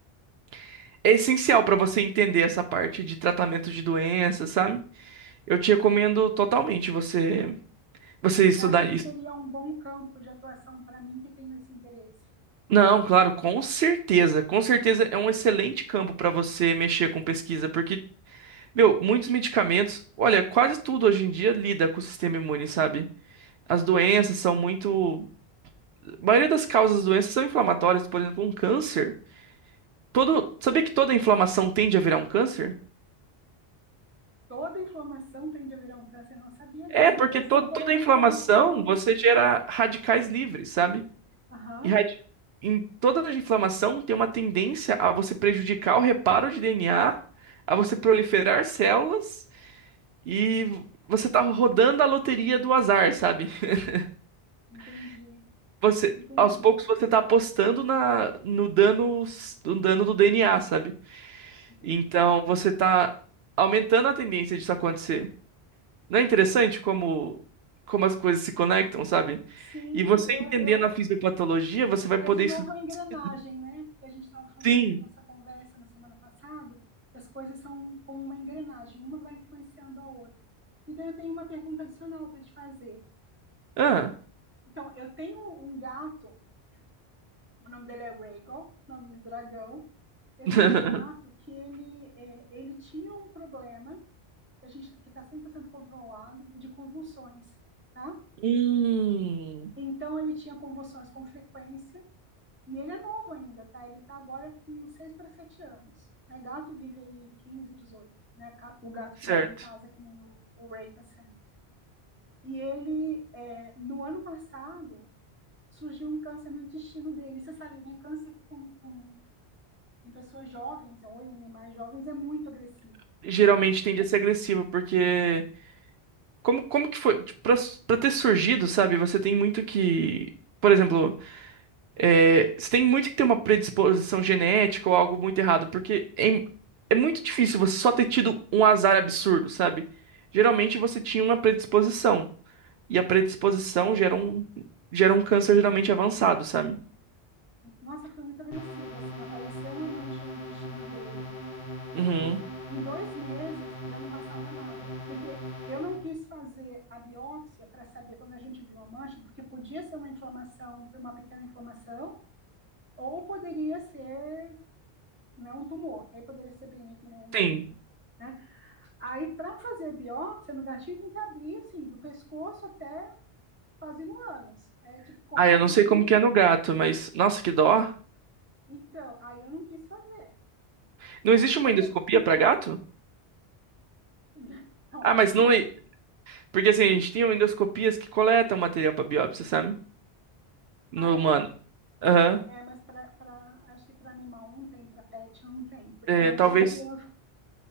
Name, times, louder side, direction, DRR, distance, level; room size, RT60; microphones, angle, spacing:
voice 1, 0.5-7.6 8.2-9.0 12.7-18.0 18.4-23.0 23.7-25.3 26.2-29.1 30.1-32.7 36.9-41.0 41.8-42.0 42.6-47.2 47.7-49.3 50.3-50.8 51.1-54.1 54.8-54.9 55.8-61.6 61.8-63.1 63.6-65.3 66.1-67.3 67.9-70.2 70.5-72.5 74.6-75.0 83.8-84.1 90.5-91.0 98.4-99.7 109.3-109.5 123.2-125.4 126.4-130.3 130.6-131.5 132.0-136.4 136.9-139.8 140.3-142.3 142.9-144.5 144.9-146.8 151.9-152.4 167.3-167.6 175.4-177.9 181.0-182.8 185.0-185.7 186.3-189.7 190.9-191.5 192.0-192.4 196.1-196.7, right 7 dB, 80° right, 8 dB, 0.8 m, -23 dB
voice 2, 8.6-12.1 34.5-38.9 41.5-41.9 54.7-55.4 56.3-56.8 61.8-62.2 69.7-70.8 72.2-74.9 75.3-76.8 77.1-80.3 80.9-83.0 84.7-86.4 87.6-89.8 90.4-91.1 91.5-94.0 94.6-94.9 95.1-97.4 97.9-98.2 99.8-102.0 102.7-105.9 106.3-110.9 111.2-111.4 112.4-115.1 115.7-119.2 120.1-123.0 123.6-123.7 147.8-151.3 152.7-155.4 155.7-159.2 159.5-162.1 163.0-164.5 165.4-167.6 168.2-173.1 173.8-174.6 174.8-176.3 178.7-180.3 181.3-181.9 184.3-185.1 185.4-185.6 191.0-191.4 192.5-197.1, right 1 dB, 10° right, -1 dB, 1.5 m, -40 dB
sound 1, 148.5-156.1, equal, 90° left, 1.6 m, -39 dB
6.8 x 5.0 x 2.7 m, 0.40 s
omnidirectional pair, 1.1 m